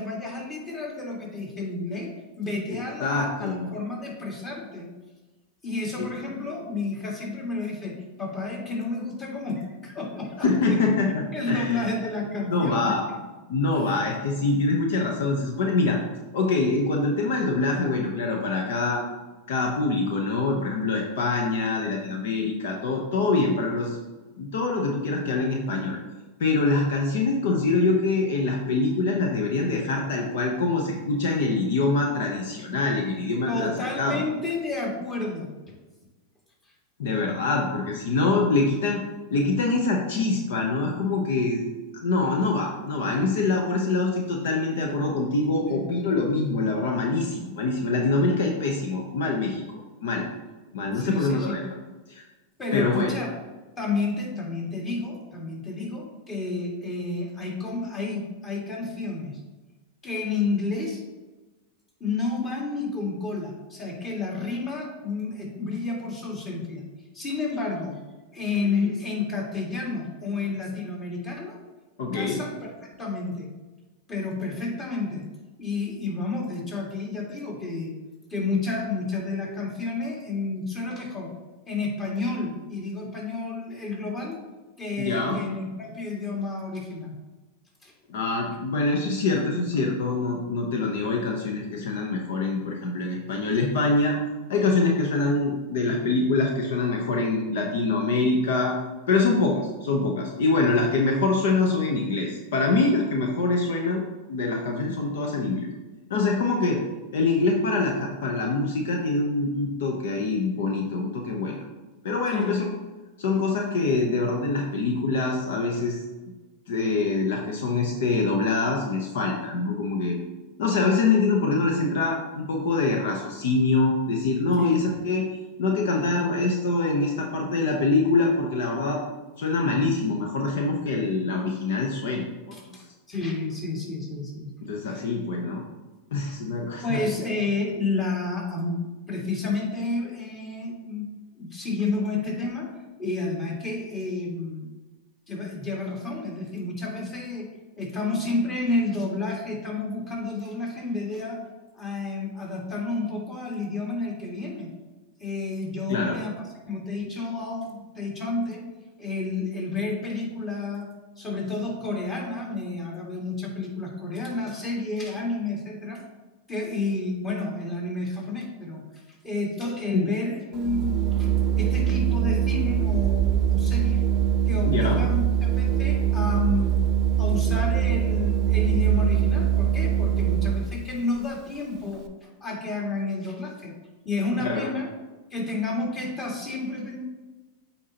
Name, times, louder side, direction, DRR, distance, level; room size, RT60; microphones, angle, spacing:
voice 1, 0.0-2.1 2.4-4.9 5.6-10.8 11.3-12.9 33.5-35.8 45.7-45.8 50.9-51.6 52.6-53.3 53.8-59.4 60.0-61.0 62.0-66.8 67.1-68.0 68.3-71.6 72.1-73.5 74.1-75.2 75.6-77.9 78.3-81.3 81.7-84.3 84.8-87.1 87.8-87.9 112.3-112.6 124.6-124.8 132.5-134.5 134.9-135.1 136.8-141.1 141.4-142.7 143.0-144.7 145.3-147.5 147.8-151.4 151.7-154.7 155.2-158.6 159.0-160.9 161.2-166.0 166.5-171.3 171.6-174.0 174.5-176.7 177.2-183.7 184.0-184.9 185.3-187.0, left 3 dB, 25° left, -2 dB, 2.1 m, -30 dB
voice 2, 3.0-3.7 6.0-6.1 10.4-11.8 12.5-13.0 13.5-16.0 16.3-19.0 19.5-24.0 24.4-26.0 26.4-34.2 37.0-39.0 39.3-41.6 41.9-49.6 50.0-50.3 50.7-51.6 52.1-52.2 52.7-53.1 72.0-72.4 85.0-85.4 88.1-94.2 94.5-98.7 99.1-105.7 106.1-106.8 107.1-111.6 112.0-112.7 113.2-116.0 116.7-120.2 120.6-125.2 125.6-129.0 129.4-132.8 134.6-135.6 136.1-137.0 155.9-156.2 169.9-170.1 174.6-175.0 184.4-184.7, left 3 dB, 75° left, 1 dB, 0.8 m, -24 dB
Organ, 170.6-180.9, right 9 dB, 40° right, 0.6 m, -23 dB
8.3 x 4.3 x 2.9 m, 1.2 s
hypercardioid pair, 105°, 0 cm